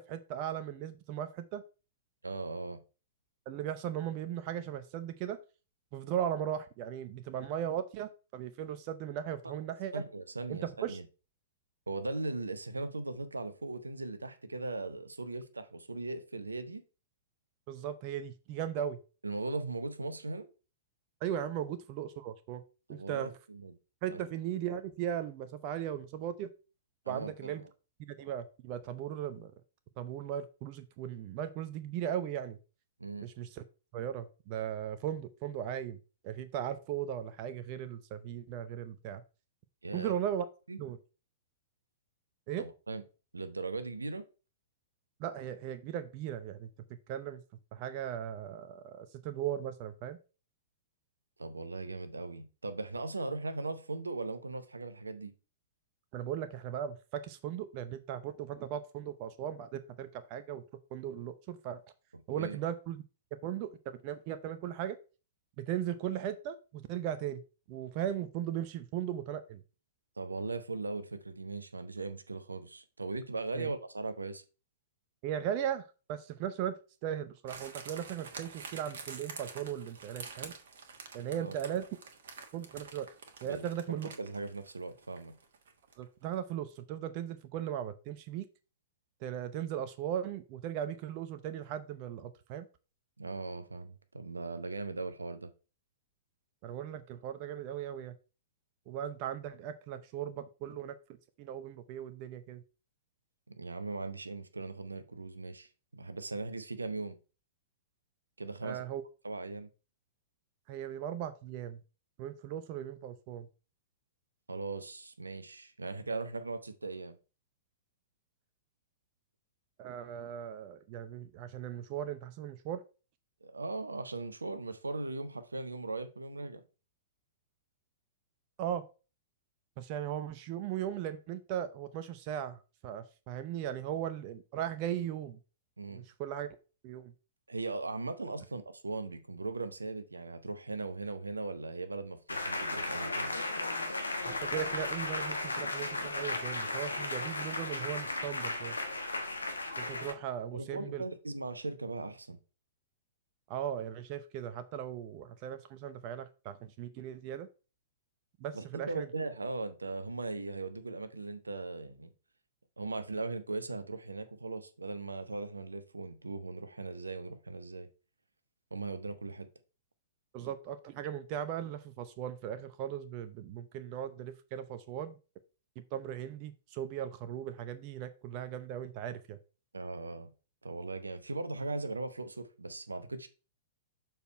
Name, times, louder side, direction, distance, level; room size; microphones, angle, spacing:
voice 1, 0.0-1.6 3.5-5.4 5.9-10.0 10.5-11.0 17.7-19.0 21.2-22.6 22.9-23.3 24.0-26.5 27.1-27.6 28.1-29.5 30.0-32.6 33.2-33.6 33.9-36.0 36.2-39.2 39.9-40.5 40.8-41.0 42.5-42.6 45.2-47.4 47.7-50.2 56.1-60.6 60.9-61.8 62.3-63.0 63.4-65.0 65.6-67.4 67.7-69.6 73.5-73.7 75.2-80.5 81.1-81.9 82.5-83.1 83.4-84.1 86.0-88.5 89.2-92.7 96.6-98.2 98.9-101.0 101.4-102.6 108.6-109.0 110.7-111.8 112.2-113.5 119.8-122.8 128.6-128.8 129.8-135.4 135.9-136.5 136.8-137.1 144.3-148.8 149.8-151.0 153.5-157.5 158.4-159.1 170.3-175.2 175.9-179.4, right 10 dB, 35° right, 0.7 m, -37 dB
voice 2, 2.2-2.8 9.4-9.5 9.9-11.0 11.9-16.8 19.2-20.5 22.9-23.8 24.1-24.2 27.0-27.7 33.0-33.3 39.8-40.2 40.7-40.8 42.6-43.0 43.3-44.2 51.4-55.3 62.4-62.6 70.2-74.4 81.3-81.6 83.4-85.3 93.2-95.5 103.5-107.2 108.4-108.8 109.2-109.7 114.5-117.2 123.4-126.6 135.8-136.0 137.5-143.3 150.5-152.4 158.5-162.1 162.8-167.9 168.7-169.5 179.7-180.3 180.6-183.3, right 3 dB, 75° right, 0.7 m, -39 dB
sound 1, 77.5-86.1 86.3-86.4, right 5 dB, 55° right, 1.4 m, -47 dB
sound 2, 142.3-150.1, left 2 dB, 75° left, 1.0 m, -35 dB
6.7 x 4.5 x 4.4 m
figure-of-eight pair, 105°, 0 cm